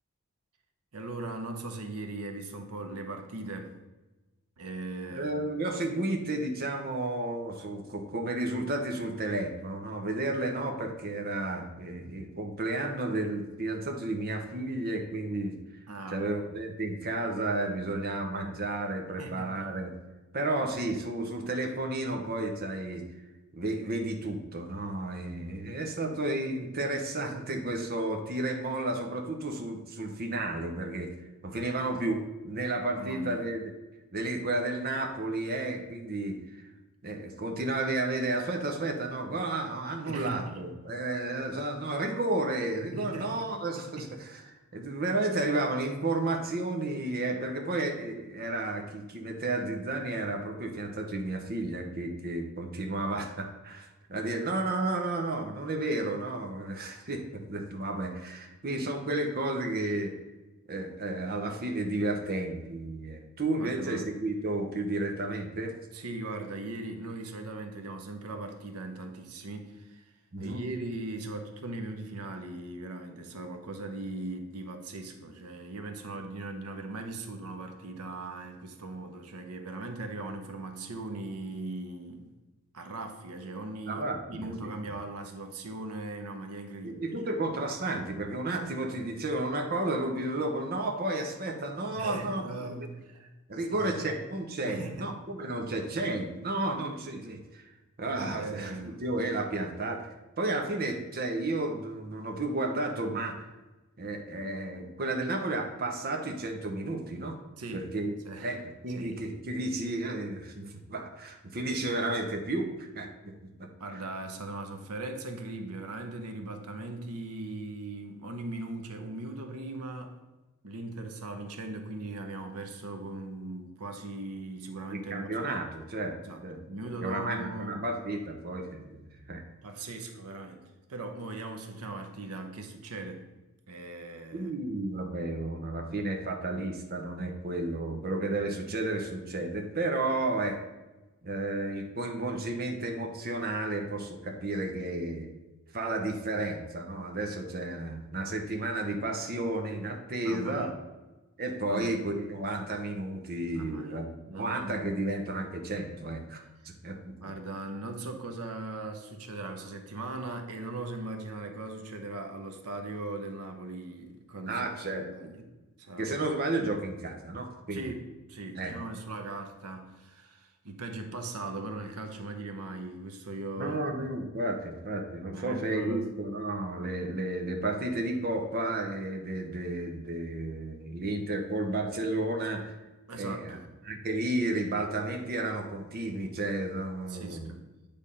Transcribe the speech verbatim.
E allora non so se ieri hai visto un po' le partite. Eh, Eh, le ho seguite, diciamo, su- co- come risultati sul telefono, no? Vederle no, perché era eh, il compleanno del fidanzato di mia figlia e quindi ah, c'avevo gente in casa e bisognava mangiare, preparare. Però sì, su- sul telefonino poi c'hai- ve- vedi tutto, no? E- è stato interessante questo tira e molla, soprattutto sul, sul finale, perché non finivano più né la mamma partita mia. delle- quella del Napoli, eh, quindi eh, continuavi a vedere, aspetta, aspetta, no, qua ha annullato, eh, sa- no, rigore, rigore, no, e veramente arrivavano informazioni, eh, perché poi eh, era, chi, chi metteva Zizzani era proprio il fidanzato di mia figlia che, che continuava a dire no, no, no, no, no, non è vero, no, Sì, ho detto, vabbè, quindi sono quelle cose che eh, eh, alla fine divertenti. eh. Tu Guarda, invece hai ma seguito più direttamente? sì, guarda, ieri noi solitamente vediamo sempre la partita in tantissimi e Mhm. ieri, soprattutto nei minuti finali, veramente è stato qualcosa di, di pazzesco. Cioè, io penso no- di, non di non aver mai vissuto una partita in questo modo, cioè che veramente arrivavano informazioni a raffica, cioè La ogni pratica, minuto sì. cambiava la situazione in una maniera E, e incredibile. Cioè. tutte contrastanti, perché un attimo ti dicevano una cosa, subito dopo no, poi aspetta, no, no, No, rigore sì. c'è, non c'è, no, come non c'è, c'è, no, non c'è. Sì. Ah, Eh, Dio, è la piantata. Poi alla fine, cioè, io non ho più guardato, ma eh, eh, quella del Napoli ha passato i cento minuti, no? sì, Perché sì, eh, quindi sì. che, che dici, eh, va, non finisce veramente più. Guarda, è stata una sofferenza incredibile, veramente dei ribaltamenti ogni minuto, cioè un minuto prima l'Inter stava vincendo e quindi abbiamo perso con quasi Il sicuramente il nostro. campionato, certo, Esatto, certo. un minuto Che oramai manca una dopo partita, poi eh. pazzesco veramente. Però ora vediamo quest'ultima partita, che succede? Eh, Sì, vabbè, uno alla fine è fatalista, non è quello, quello che deve succedere, succede, però eh, eh, il coinvolgimento emozionale posso capire che fa la differenza, no? Adesso c'è una settimana di passione in Mamma attesa mia, e mamma poi quei novanta minuti, mamma mia. eh, novanta che Non- diventano anche cento, ecco. Guarda, non so cosa succederà questa settimana e non oso immaginare cosa succederà allo stadio del Napoli quando sarà Ah, certo. qualificato. Che se Sarà... non sbaglio gioca in casa, no? Quindi, Sì, sì, diciamo che eh. sulla carta il peggio è passato, però nel calcio mai dire mai, questo No, io no, infatti, infatti, non so se hai veramente visto, no, le, le- le partite di Coppa eh, de- de- de- l'Inter col Barcellona, eh, esatto, anche lì i ribaltamenti erano continui, cioè, no, pazzesco.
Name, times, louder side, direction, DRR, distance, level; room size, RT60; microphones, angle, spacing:
voice 1, 0.9-3.7 4.6-5.5 15.9-16.2 19.2-19.5 33.0-33.5 40.1-40.6 42.9-43.3 44.0-44.1 63.6-64.1 65.9-70.1 70.4-82.3 82.7-87.0 91.9-93.3 93.6-94.1 94.6-95.1 98.4-99.0 107.6-107.9 108.2-108.5 108.9-109.2 113.8-120.1 120.6-125.3 126.2-126.4 126.7-127.8 129.6-133.2 133.7-134.5 150.2-150.8 151.7-152.1 153.5-154.9 157.2-165.4 165.8-166.2 167.7-173.8 175.3-176.1 183.1-183.7 187.1-187.6, right 2 dB, 90° right, 5 dB, 0.9 m, -39 dB
voice 2, 5.1-15.5 16.1-19.9 20.3-23.1 23.5-31.1 31.4-33.7 34.1-36.6 37.0-60.1 60.7-65.7 70.3-70.6 83.9-84.7 86.8-92.4 92.8-92.9 93.5-97.7 98.0-100.1 100.4-103.5 104.0-107.4 107.7-108.1 108.4-113.3 124.9-126.6 127.0-129.0 129.3-129.4 134.3-140.6 141.2-145.3 145.7-150.7 151.4-156.4 156.8-157.1 164.5-165.1 166.0-167.8 168.6-168.8 173.6-182.7 183.2-183.6 183.8-187.5, right 2 dB, 45° right, 3 dB, 0.9 m, -32 dB
8.6 x 3.5 x 5.4 m, 1.1 s
head